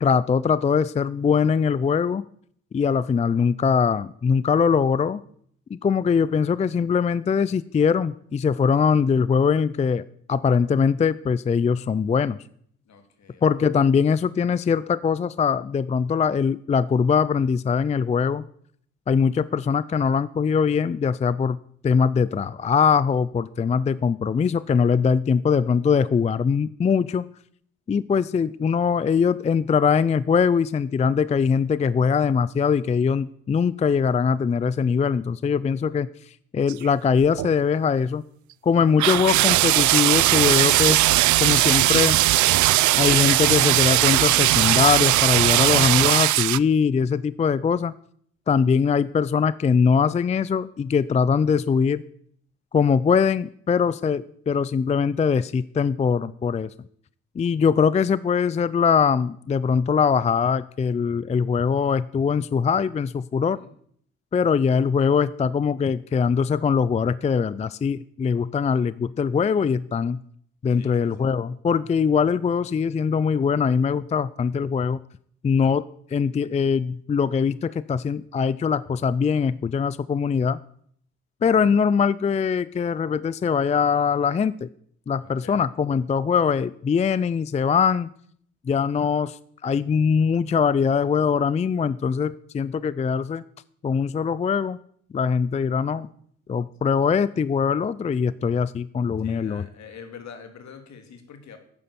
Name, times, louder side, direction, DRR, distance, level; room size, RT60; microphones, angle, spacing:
voice 1, 0.0-2.2 2.7-5.2 5.7-12.4 13.4-18.4 19.1-21.6 21.8-27.2 27.9-38.2 38.6-41.0 41.4-42.2 42.9-47.9 48.5-52.0 52.7-56.7 57.4-63.6 64.3-70.2 70.6-75.0 75.4-80.6 81.4-84.7 85.1-88.1 88.7-93.4 93.8-94.8 95.1-96.1 96.5-99.6, left 6 dB, 25° left, 18 dB, 0.4 m, -22 dB
voice 2, 12.9-13.4 63.5-63.7 70.6-71.3 81.5-81.8 85.2-85.6 99.2-101.6, left 5 dB, 65° left, 7 dB, 2.4 m, -44 dB
sound 1, 36.7-36.9 37.2-37.5 39.0-46.6, right 17 dB, 75° right, 0.5 m, -19 dB
10.0 x 9.3 x 6.9 m, 0.64 s
cardioid pair, 90°, 30 cm